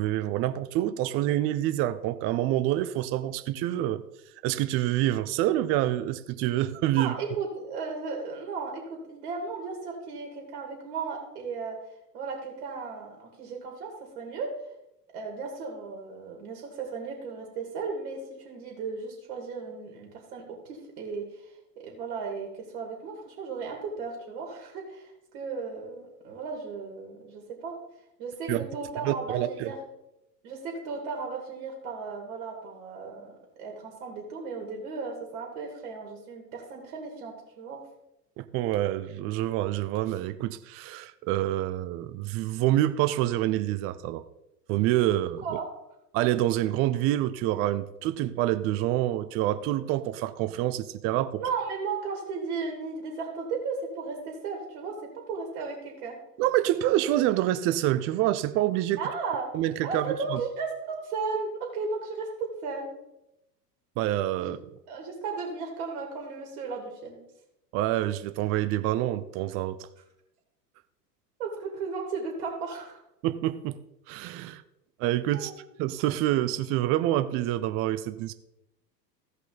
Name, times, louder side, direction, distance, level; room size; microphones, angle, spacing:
voice 1, 0.0-4.0 4.4-7.1 28.5-28.7 29.0-29.7 38.4-44.2 44.7-45.4 46.1-51.4 56.4-59.0 59.5-60.4 64.0-64.6 67.7-69.8 73.2-73.8 74.1-74.6 75.0-75.5 75.8-78.3, right 14 dB, 30° right, 0.4 m, -27 dB
voice 2, 7.0-11.8 12.1-14.5 15.1-27.8 28.2-29.8 30.4-37.8 45.4-45.7 51.4-54.9 55.3-56.1 59.0-59.5 59.8-62.9 64.4-64.5 64.9-67.2 71.4-73.0 75.3-75.5, right 4 dB, 60° right, 2.8 m, -35 dB
15.0 x 5.4 x 4.0 m
hypercardioid pair, 95°, 50 cm